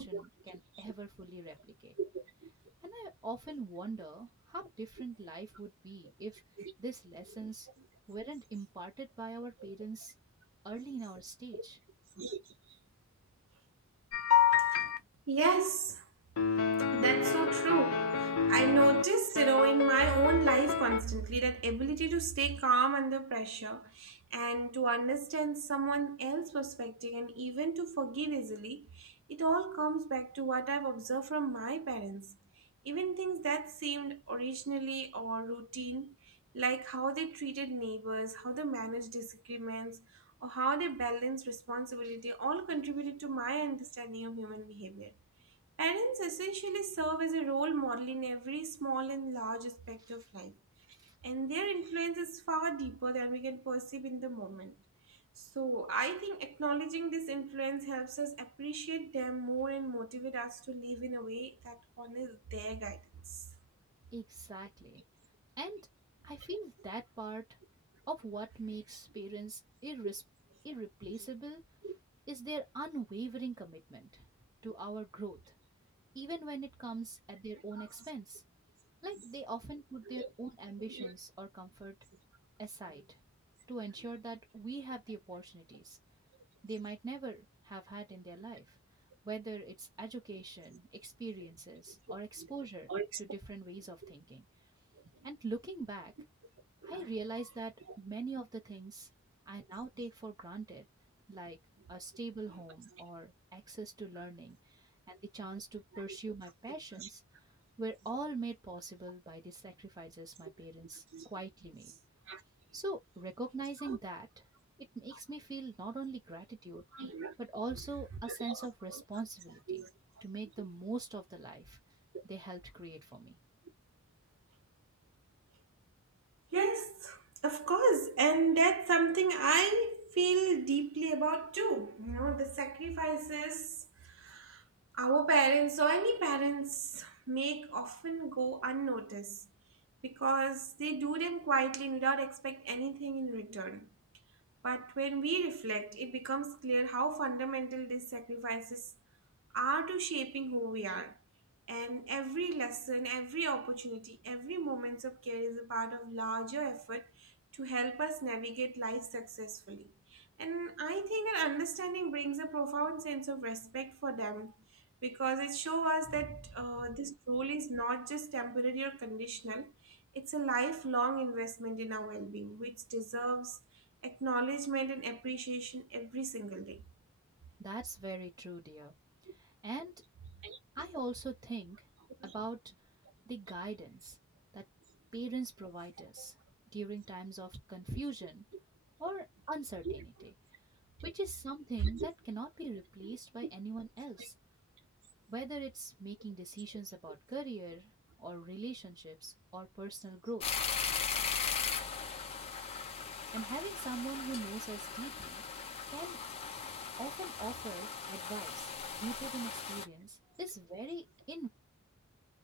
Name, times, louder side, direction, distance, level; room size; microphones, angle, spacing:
voice 1, 0.0-1.9 2.8-6.4 6.8-7.7 8.1-10.1 10.6-11.8 42.0-42.1 50.2-50.3 51.0-51.1 64.1-65.0 65.6-65.8 66.2-67.4 68.1-70.2 70.6-71.6 72.3-74.2 74.6-75.4 76.1-78.4 79.0-81.9 82.6-83.2 83.7-86.0 86.6-88.8 89.2-92.9 93.2-94.5 95.2-96.1 96.8-99.1 99.5-100.8 101.3-101.6 101.9-107.2 107.8-111.9 112.7-114.3 114.9-116.8 117.4-119.8 120.2-121.8 122.2-123.4 166.2-166.4 166.7-167.0 177.6-178.9 179.4-179.9 180.7-181.8 182.2-182.6 183.3-184.2 184.5-184.6 185.1-186.3 186.7-188.4 189.0-190.3 191.0-194.3 195.3-197.9 198.2-200.4 203.3-205.4 205.9-206.2 207.0-211.5, right 3 dB, 15° right, 0.8 m, -43 dB
sound 1, 14.1-15.0 16.4-19.0 19.4-21.0, left 6 dB, 85° left, 0.6 m, -29 dB
voice 2, 15.3-16.0 16.9-32.4 32.8-36.1 36.5-40.0 40.4-45.1 45.8-50.5 51.2-54.7 55.6-63.0 71.8-71.9 80.1-80.3 80.9-81.1 92.9-93.1 94.0-94.1 96.8-97.0 111.1-111.3 112.3-112.4 113.9-114.0 116.9-117.3 118.4-118.7 118.9-119.0 119.7-119.9 120.6-120.7 126.5-133.8 134.2-134.6 134.9-139.4 140.0-143.9 144.6-148.9 149.5-151.2 151.7-157.1 157.6-164.5 165.0-169.7 170.1-173.6 174.0-176.8 180.4-180.6 182.2-182.3 186.2-186.3 189.8-190.0, right 4 dB, 60° right, 0.7 m, -34 dB
sound 2, 200.4-209.8, left 6 dB, 25° left, 0.4 m, -38 dB
2.3 x 2.1 x 2.8 m
head